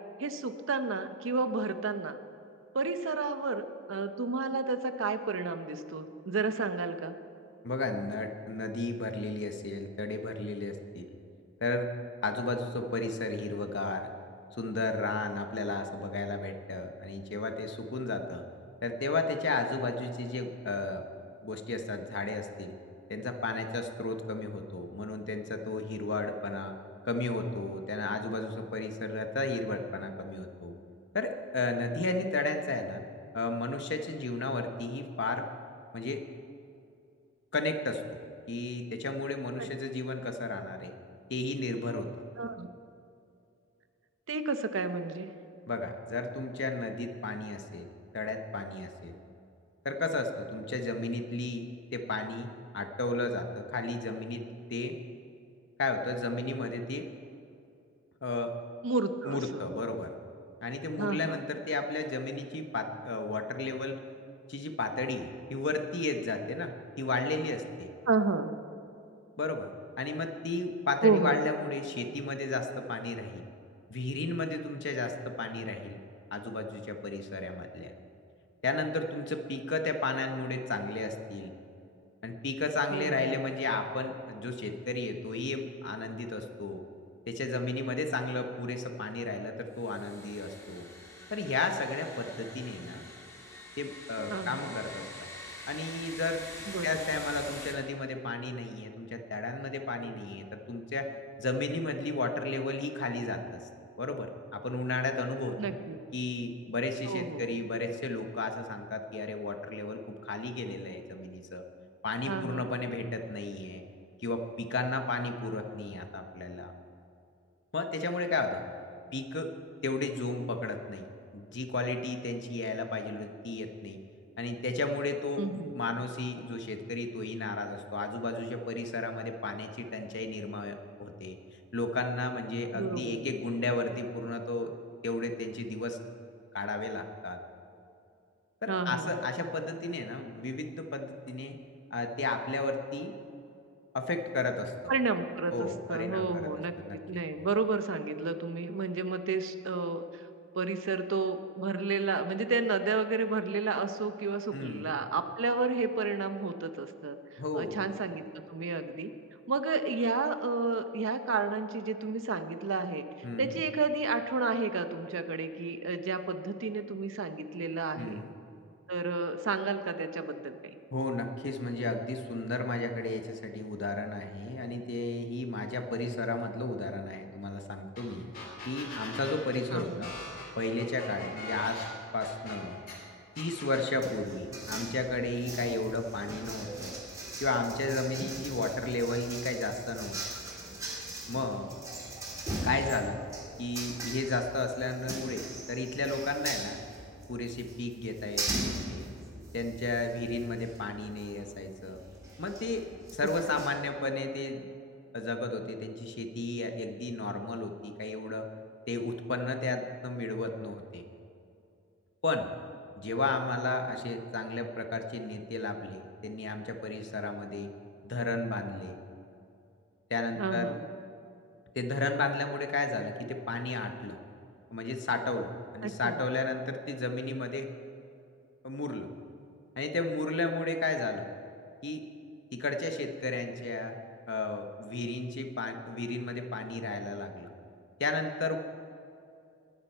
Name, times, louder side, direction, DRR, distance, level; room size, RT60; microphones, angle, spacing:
voice 1, 0.2-2.2 2.7-3.6 3.9-7.2 39.6-39.7 42.4-42.7 44.3-45.3 58.8-59.6 61.0-61.4 68.1-68.5 71.0-71.4 82.9-83.4 94.3-94.8 96.7-97.0 105.6-106.0 107.1-107.5 112.3-112.7 125.4-125.7 132.7-133.2 138.7-139.2 144.9-150.0 150.5-157.2 157.5-159.1 159.5-163.1 163.4-168.2 168.9-170.8 179.7-180.0 203.2-203.6 220.4-220.8 225.8-226.2, right 4 dB, 85° right, 11 dB, 0.7 m, -31 dB
voice 2, 7.6-11.2 11.6-11.9 12.2-14.1 14.6-18.4 18.8-21.0 21.4-22.7 23.1-26.7 27.0-30.7 31.1-33.0 33.3-35.5 35.9-36.2 37.5-38.0 38.5-41.0 41.3-42.1 45.7-47.9 48.1-49.1 49.8-51.7 51.9-54.4 54.7-55.0 55.8-57.1 58.2-58.5 59.3-60.1 60.6-64.0 64.5-67.9 69.4-69.7 70.0-73.4 73.9-76.0 76.3-77.9 78.6-81.5 82.2-86.8 87.3-90.9 91.3-93.0 93.8-95.1 95.7-96.4 96.8-101.1 101.4-103.6 104.0-105.7 106.1-111.6 112.0-113.8 114.2-116.7 117.7-118.6 119.1-119.5 119.8-124.0 124.4-131.4 131.7-134.7 135.0-136.0 136.5-137.4 138.6-141.6 141.9-143.1 143.9-144.7 145.5-146.5 146.8-147.0 147.3-147.5 154.5-154.9 157.4-157.8 163.2-163.6 167.9-168.3 170.9-178.3 178.6-180.1 180.6-181.8 182.1-182.8 183.4-187.0 187.4-190.2 191.3-191.7 192.6-193.2 193.6-196.8 197.3-199.1 199.5-202.0 202.4-202.8 203.1-204.6 205.1-208.5 208.9-211.0 212.2-212.5 213.0-217.7 218.0-219.0 220.1-220.7 221.7-224.2 224.7-227.7 228.6-229.1 229.8-231.3 231.8-232.0 232.5-234.0 234.3-237.5 238.0-238.6, left 3 dB, 65° left, 7 dB, 1.0 m, -33 dB
sound 1, 89.7-97.7, left 2 dB, 15° left, 1.5 m, -46 dB
sound 2, 178.0-178.1 178.3-182.9 183.4-183.9, left 3 dB, 45° left, 2.8 m, -42 dB
sound 3, 184.0-203.7, right 1 dB, 15° right, 2.4 m, -40 dB
20.5 x 9.8 x 4.5 m, 2.5 s
head